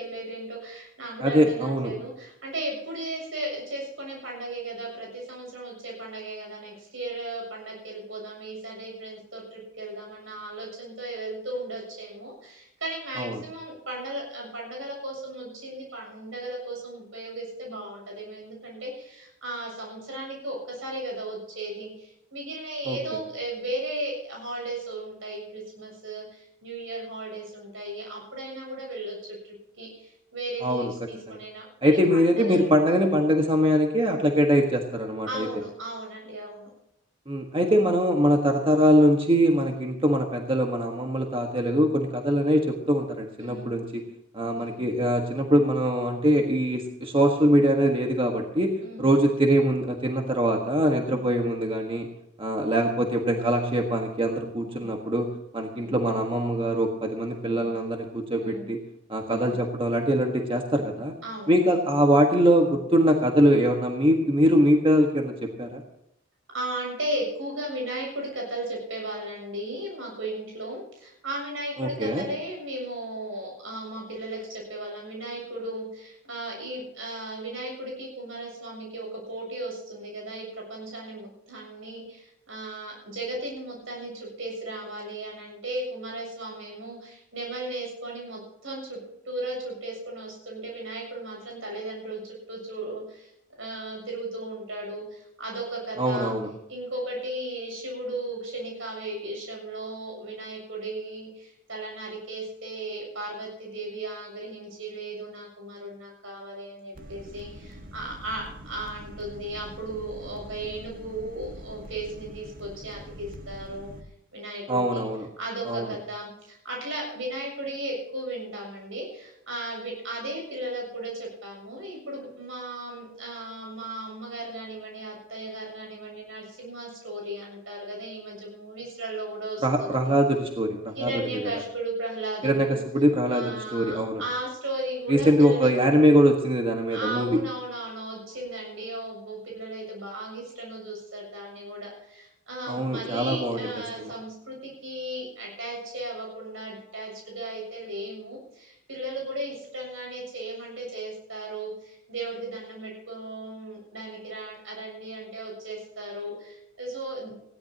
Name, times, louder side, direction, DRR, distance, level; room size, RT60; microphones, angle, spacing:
voice 1, 0.0-32.7 35.3-36.7 43.4-43.8 44.6-44.8 48.8-49.1 51.0-51.2 54.6-54.9 55.7-56.0 57.4-57.7 58.3-58.7 59.3-59.6 61.2-61.5 66.5-89.0 89.3-93.3 93.6-96.4 96.7-113.9 114.3-115.0 115.4-130.1 131.0-132.8 133.3-135.7 136.9-157.3, right 1 dB, 75° right, 0 dB, 7.3 m, -36 dB
voice 2, 1.2-1.9 13.2-13.4 22.8-23.0 30.6-30.9 31.3-31.4 31.8-35.5 37.3-44.0 44.3-52.1 52.4-55.3 55.5-58.8 59.1-61.1 61.5-65.8 71.8-72.3 96.0-96.5 114.7-115.3 115.7-115.9 129.6-131.1 132.4-134.2 135.1-137.4 142.7-143.6 144.0-144.1, equal, 25° right, 2 dB, 1.5 m, -23 dB
sound 1, 106.9-114.0, equal, 45° right, 1.6 m, -44 dB
19.5 x 17.0 x 2.9 m, 0.81 s
head